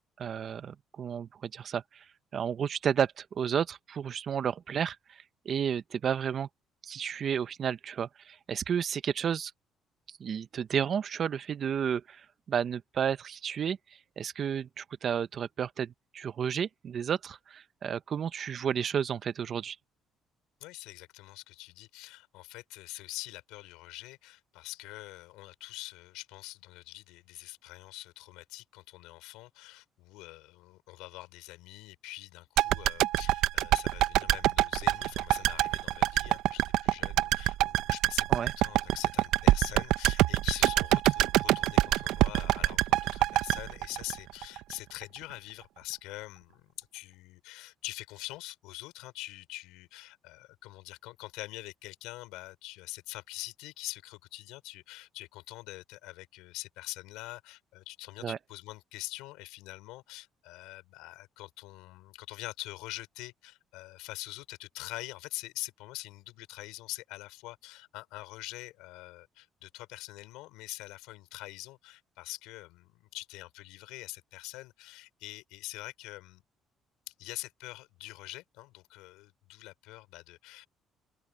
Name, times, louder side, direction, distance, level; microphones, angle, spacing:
voice 1, 0.2-2.1 2.3-6.5 6.8-9.5 10.1-19.8 38.3-38.5 58.2-58.4, right 8 dB, 55° right, 0.9 m, -32 dB
voice 2, 20.6-76.4 77.1-80.7, left 19 dB, 90° left, 5.3 m, -44 dB
sound 1, 32.6-44.7 45.0-45.1, right 15 dB, 80° right, 0.6 m, -25 dB
cardioid pair, 80°, 0 cm